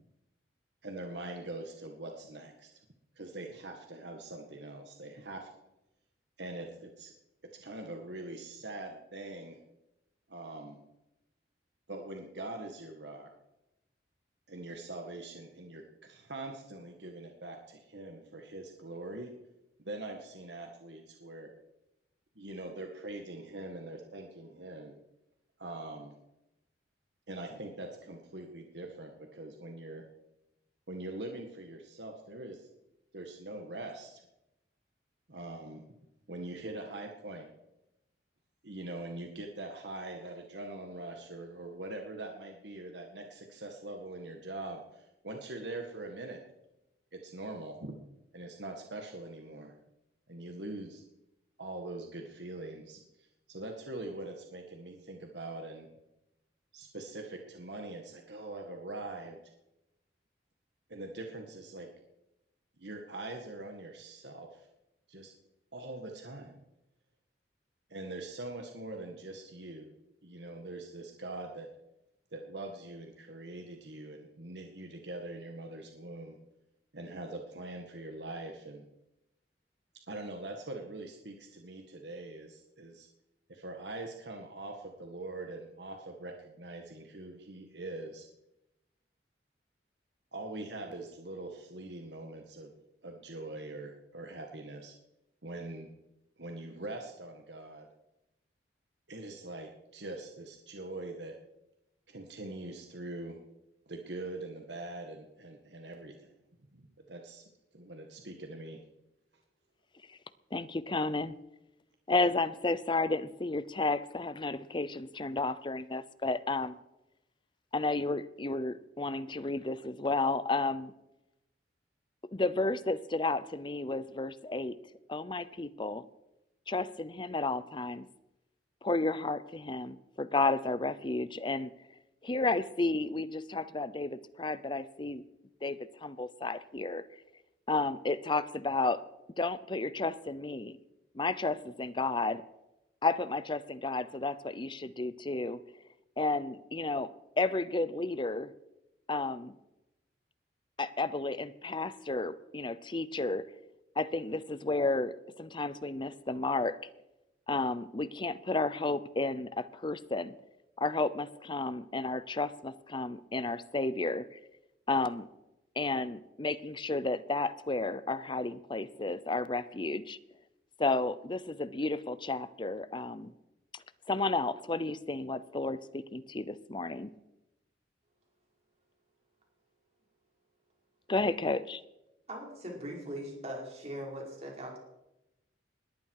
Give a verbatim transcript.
and their mind goes to what's next because they have to have something else. They have, and it's it's it's kind of a really sad thing. Um, but when God is your rock and your salvation, and you're constantly giving it back to Him for His glory, then I've seen athletes where, you know, they're praising Him and they're thanking Him. Um, and I think that's completely different, because when you're when you're living for yourself, there is there's no rest. Um, when you hit a high point, you know, and you get that high, that adrenaline rush, or or whatever that might be, or that next success level in your job, once you're there for a minute, it's normal and it's not special anymore, and you lose all those good feelings. So that's really what it's making me think about. And specific to money, it's like, oh, I've arrived. And the difference is, like, your eyes are on yourself just all the time. And there's so much more than just you. You know, there's this God that that loves you and created you and knit you together in your mother's womb and has a plan for your life. And I don't know, that's what it really speaks to me today is, is if our eyes come off of the Lord and off of recognizing who He is, all we have is little fleeting moments of, of joy or, or happiness. When when you rest on God, it is like just this joy that continues through the good and the bad and, and, and everything. But that's what it's speaking to me. Thank you, Conan. Ez, I'm so sorry I didn't see your text. I have notifications turned off during this, but um, I know you were you were wanting to read this as well. Um, the verse that stood out to me was verse eight. "O my people, trust in Him at all times. Pour your heart to Him, for God is our refuge." And here I see, we just talked about David's pride, but I see David's humble side here. Um, it talks about, don't put your trust in me. My trust is in God. I put my trust in God, so that's what you should do too. And, you know, every good leader, um, I, I believe, and pastor, you know, teacher, I think this is where sometimes we miss the mark. Um, we can't put our hope in a person. Our hope must come and our trust must come in our Savior. Um, and making sure that that's where our hiding place is, our refuge. So this is a beautiful chapter. Um, someone else, what are you seeing? What's the Lord speaking to you this morning? Go ahead, Coach. I want to briefly uh, share what stuck out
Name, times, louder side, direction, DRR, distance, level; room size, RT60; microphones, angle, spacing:
voice 1, 0.8-2.7 3.2-5.5 6.4-7.1 7.5-9.6 10.3-10.8 11.9-13.3 14.5-19.3 19.8-21.5 22.4-25.0 25.6-26.1 27.3-30.1 30.9-32.7 33.1-34.2 35.3-35.8 36.3-37.5 38.6-46.4 47.1-48.0 48.3-49.8 50.3-51.1 51.6-55.9 56.7-59.4 60.9-61.9 62.8-64.7 65.1-65.3 65.7-66.6 67.9-69.9 70.2-71.7 72.3-76.4 76.9-78.8 80.1-83.1 83.5-88.3 90.3-92.7 93.0-94.9 95.4-95.9 96.4-97.9 99.1-101.4 102.1-103.4 103.9-106.3 106.7-106.8 107.1-107.4 107.7-108.8, right 2 dB, 80° right, 3 dB, 1.9 m, -43 dB
voice 2, 110.5-111.4 112.1-116.8 117.7-120.9 122.3-124.7 125.1-126.0 126.7-128.1 128.8-131.7 132.2-135.2 135.6-137.1 137.7-139.0 139.4-140.8 141.1-142.4 143.0-145.6 146.2-148.5 149.1-149.5 150.8-153.5 154.0-156.8 157.5-160.3 160.8-164.4 164.9-165.3 165.8-170.2 170.8-173.3 174.1-177.1 181.1-181.8, left 3 dB, 25° left, 16 dB, 0.7 m, -32 dB
voice 3, 182.3-184.8, equal, 35° right, 0 dB, 5.2 m, -40 dB
20.5 x 14.5 x 4.8 m, 0.91 s
head